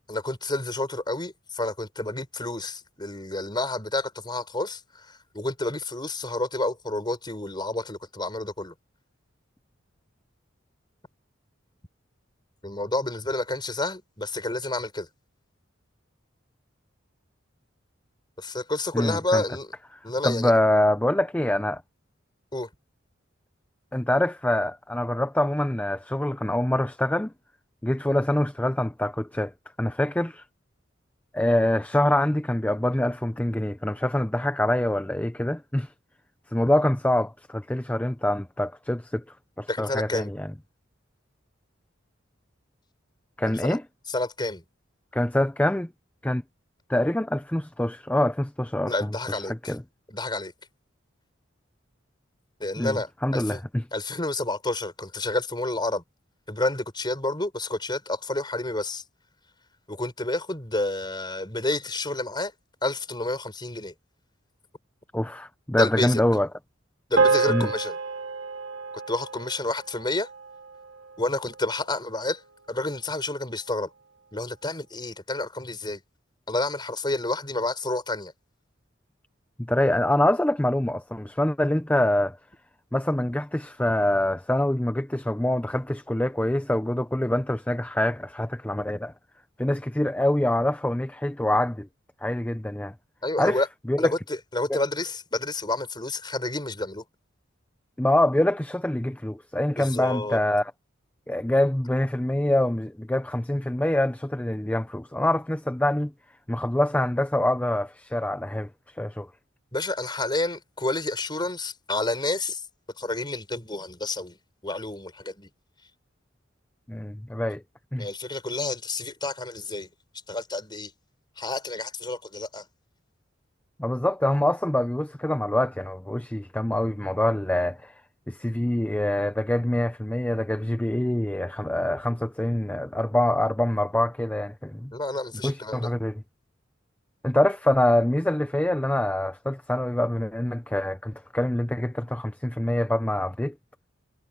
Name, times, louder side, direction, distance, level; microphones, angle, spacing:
voice 1, 0.1-8.7 12.6-15.1 18.4-19.7 20.0-20.5 22.5-22.7 39.7-40.3 43.5-43.8 44.1-44.6 48.9-49.7 50.1-50.5 52.6-53.6 53.9-56.0 56.5-59.0 59.9-62.5 62.8-63.9 65.7-66.2 67.1-68.0 69.1-70.3 71.2-72.4 72.7-73.9 74.3-76.0 76.5-78.3 93.2-93.7 94.0-97.0 99.7-100.4 109.7-112.6 113.0-114.4 114.6-115.5 118.0-119.9 120.3-120.9 121.4-122.7 134.9-135.9, left 2 dB, 25° left, 6.4 m, -29 dB
voice 2, 18.9-19.4 20.2-21.8 23.9-27.3 27.8-29.5 29.8-30.4 31.3-35.9 36.5-39.2 39.6-40.5 43.4-43.8 45.1-45.9 46.2-46.4 46.9-48.9 49.5-49.8 52.8-53.0 53.2-53.9 65.1-66.5 67.5-67.7 79.6-82.4 82.9-89.1 89.6-91.9 92.2-92.9 93.4-93.6 93.9-94.1 94.7-94.8 98.0-100.7 101.3-106.1 106.5-108.7 109.0-109.3 116.9-117.6 117.9-118.1 123.8-127.9 128.3-134.9 135.4-136.1 137.2-143.5, left 1 dB, 10° left, 0.6 m, -25 dB
sound 1, 67.2-71.7, right 4 dB, 65° right, 2.8 m, -28 dB
head